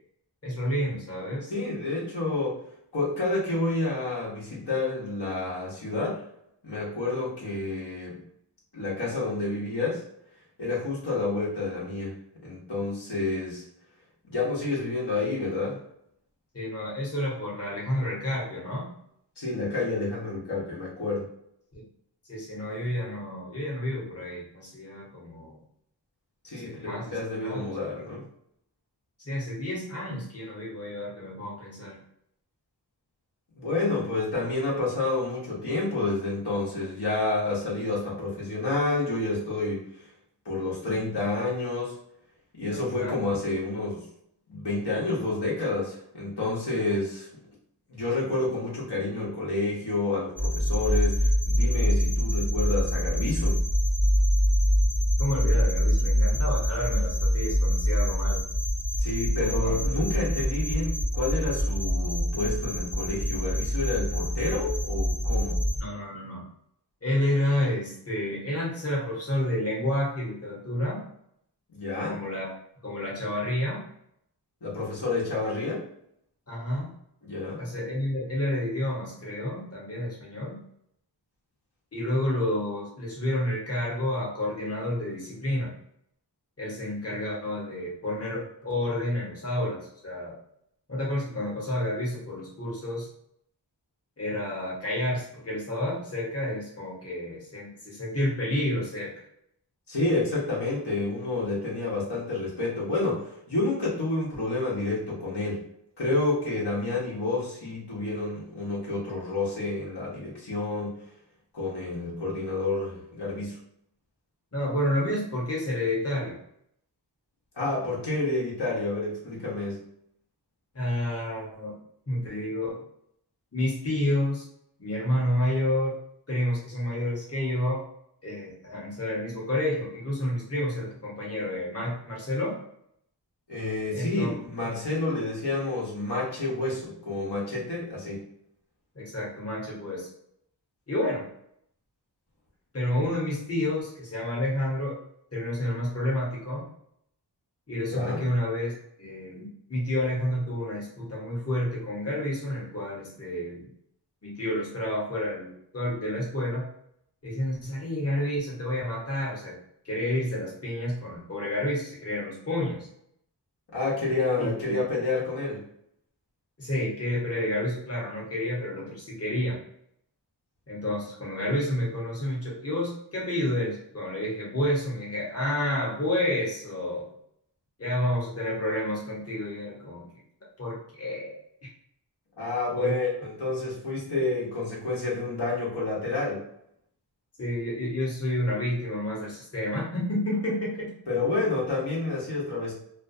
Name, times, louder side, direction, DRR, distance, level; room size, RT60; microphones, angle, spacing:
voice 1, 0.4-1.5 16.5-18.9 21.7-21.8 22.3-25.6 26.5-28.0 29.2-32.0 42.6-43.2 55.2-58.4 59.4-59.9 65.7-66.4 67.0-71.0 72.1-72.5 72.8-73.8 76.5-76.9 77.6-80.6 81.9-85.7 86.6-90.4 90.9-93.1 94.2-99.2 114.5-116.4 120.7-121.8 122.1-122.8 123.5-124.5 124.8-126.0 126.3-127.8 128.2-132.6 133.9-134.3 138.9-140.1 140.9-141.2 142.7-145.0 145.3-146.7 147.7-153.6 154.2-156.7 157.2-159.6 159.8-162.9 164.4-164.8 166.6-169.6 170.7-177.1 177.8-180.1 180.6-181.7 182.8-183.0 187.4-190.9, left 1 dB, 35° left, -4 dB, 0.9 m, -30 dB
voice 2, 1.5-2.6 2.9-6.2 6.6-8.2 8.7-10.0 10.6-12.2 12.4-13.6 14.3-15.8 19.4-21.3 26.4-28.2 33.6-39.8 40.4-41.9 42.5-44.1 44.5-47.3 47.9-53.6 59.0-65.6 71.7-72.2 74.6-75.9 77.2-77.6 99.9-105.6 106.0-111.0 111.5-113.6 117.6-119.8 133.5-138.3 147.9-148.2 163.7-165.6 182.4-183.1 183.4-186.4 191.1-192.7, left 2 dB, 70° left, -6 dB, 0.9 m, -29 dB
sound 1, 50.4-65.8, equal, 15° right, 0.7 m, -25 dB
2.5 x 2.1 x 2.5 m, 0.72 s
wide cardioid pair, 45°, 42 cm